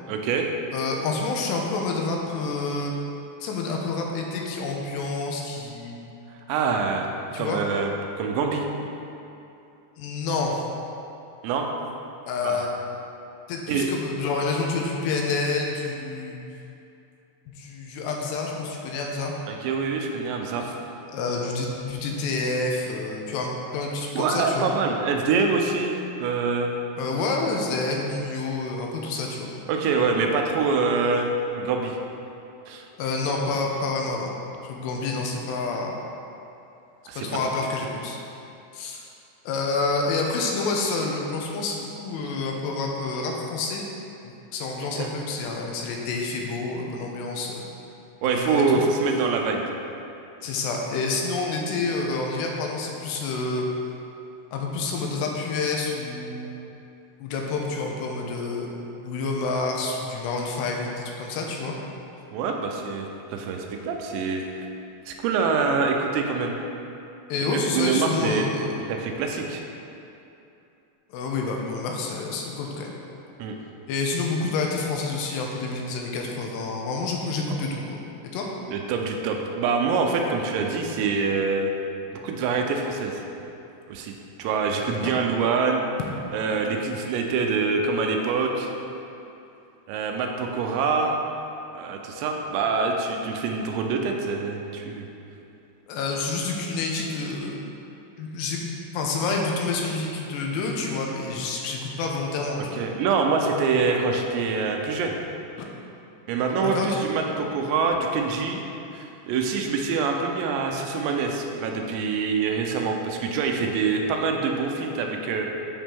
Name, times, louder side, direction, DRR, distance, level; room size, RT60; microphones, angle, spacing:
voice 1, 0.1-0.5 6.5-7.1 7.4-7.9 8.2-8.7 11.4-11.7 12.4-12.6 13.7-13.9 19.5-20.7 24.2-26.7 29.7-31.3 31.6-32.0 32.7-32.8 37.1-37.4 45.0-45.1 48.2-49.7 62.3-64.7 65.1-66.6 67.7-68.5 68.9-69.6 73.4-73.6 77.5-77.6 78.7-81.7 82.1-83.2 83.9-84.1 84.4-85.8 86.3-88.7 89.9-91.2 91.7-95.1 102.7-105.2 106.3-108.6 108.9-115.5, right 4 dB, 90° right, 2 dB, 3.0 m, -25 dB
voice 2, 0.7-2.9 3.4-6.0 7.3-7.6 10.0-10.6 12.3-12.7 13.5-16.4 17.5-19.3 20.6-20.7 21.1-24.7 27.0-29.5 33.0-34.4 34.7-36.0 37.1-38.2 38.7-39.0 39.5-43.8 44.2-47.7 48.2-48.8 50.4-53.7 54.5-56.6 57.2-58.7 59.0-61.7 67.3-68.8 71.1-72.9 73.9-78.0 78.3-78.5 85.0-85.1 95.9-97.5 98.2-98.6 98.9-102.8 105.6-105.7 106.6-107.0, left 3 dB, 85° left, 0 dB, 2.8 m, -28 dB
10.0 x 5.1 x 3.7 m, 2.7 s
omnidirectional pair, 5.0 m